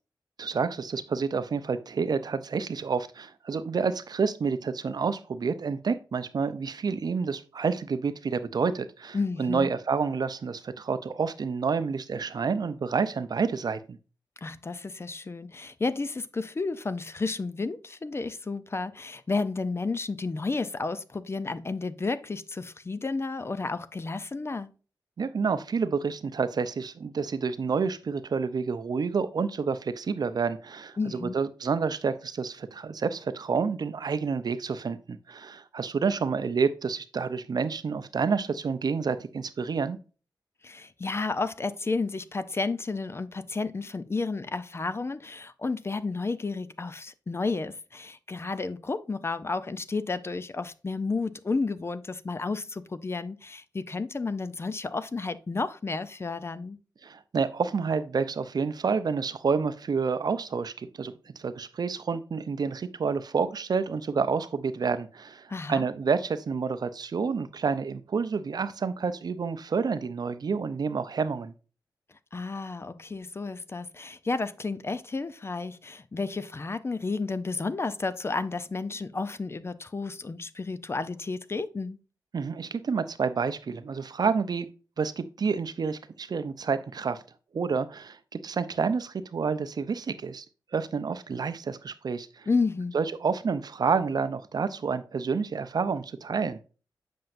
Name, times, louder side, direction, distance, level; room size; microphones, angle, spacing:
voice 1, 0.4-14.0 25.2-40.0 57.0-71.5 82.3-84.7 85.0-87.2 87.5-90.5 90.7-92.5 92.9-96.6, right 5 dB, 60° right, 0.6 m, -29 dB
voice 2, 9.1-9.7 14.4-24.7 31.0-31.4 40.6-56.8 65.5-65.8 72.3-82.0 92.5-92.9, left 3 dB, 35° left, 0.5 m, -32 dB
7.7 x 5.3 x 2.5 m
wide cardioid pair, 85°, 8 cm